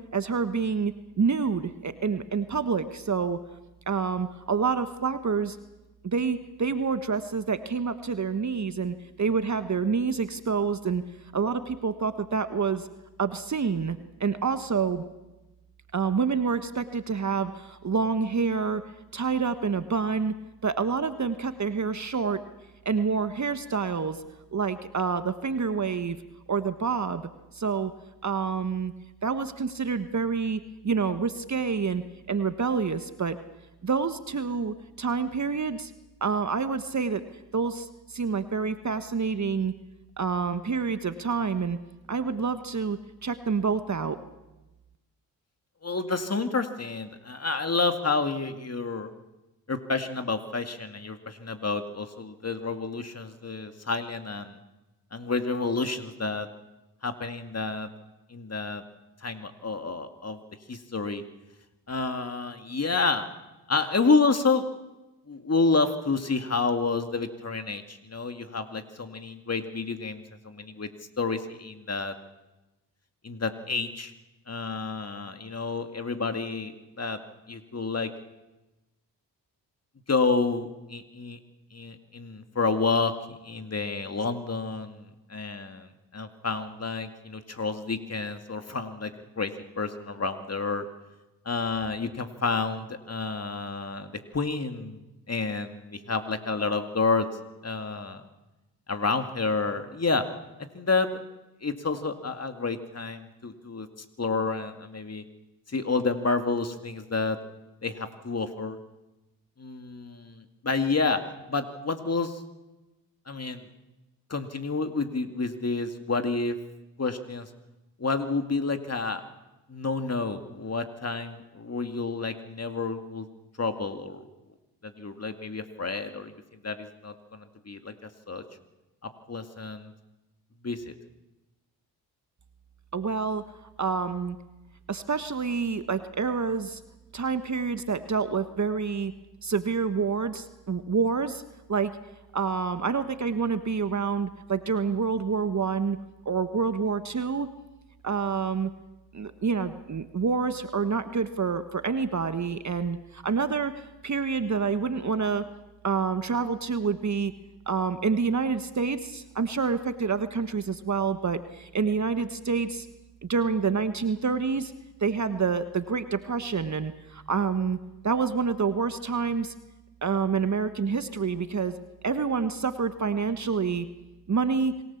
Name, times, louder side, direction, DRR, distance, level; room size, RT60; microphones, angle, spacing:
voice 1, 0.0-3.4 3.9-5.6 6.0-11.0 11.3-12.9 13.2-15.0 15.9-18.8 19.1-20.3 20.6-22.4 22.8-24.2 24.5-26.2 26.5-27.3 27.5-27.9 28.2-28.9 29.2-32.0 32.3-33.4 33.8-35.9 36.2-37.2 37.5-39.7 40.2-41.8 42.1-44.2 132.9-133.4 133.8-134.4 134.9-136.8 137.1-139.1 139.4-141.4 141.7-141.9 142.3-146.0 146.2-147.5 148.0-148.7 149.1-155.4 155.8-157.3 157.7-162.9 163.2-164.7 165.0-167.8 168.0-169.5 170.0-171.8 172.0-173.9 174.3-174.7, right 5 dB, 40° right, 10 dB, 1.4 m, -27 dB
voice 2, 45.8-49.1 49.7-54.6 55.1-56.5 57.0-57.9 58.3-58.8 59.2-60.4 60.7-61.2 61.9-63.3 63.7-64.7 65.3-70.9 71.2-72.1 73.2-74.1 74.5-77.2 77.5-78.1 80.1-81.4 81.7-85.9 86.1-90.8 91.5-95.0 95.3-97.3 97.6-98.2 98.9-100.2 100.7-101.1 101.6-103.9 104.2-105.2 105.7-107.4 107.8-108.8 109.6-111.2 111.5-112.4 113.3-113.7 114.3-116.6 117.0-117.5 118.0-119.2 119.7-123.3 123.6-124.2 124.8-127.9 128.3-128.4 129.3-129.9 130.6-130.9, left 4 dB, 35° left, 7 dB, 2.4 m, -29 dB
26.5 x 18.5 x 7.2 m, 1.0 s
supercardioid pair, 50°, 45 cm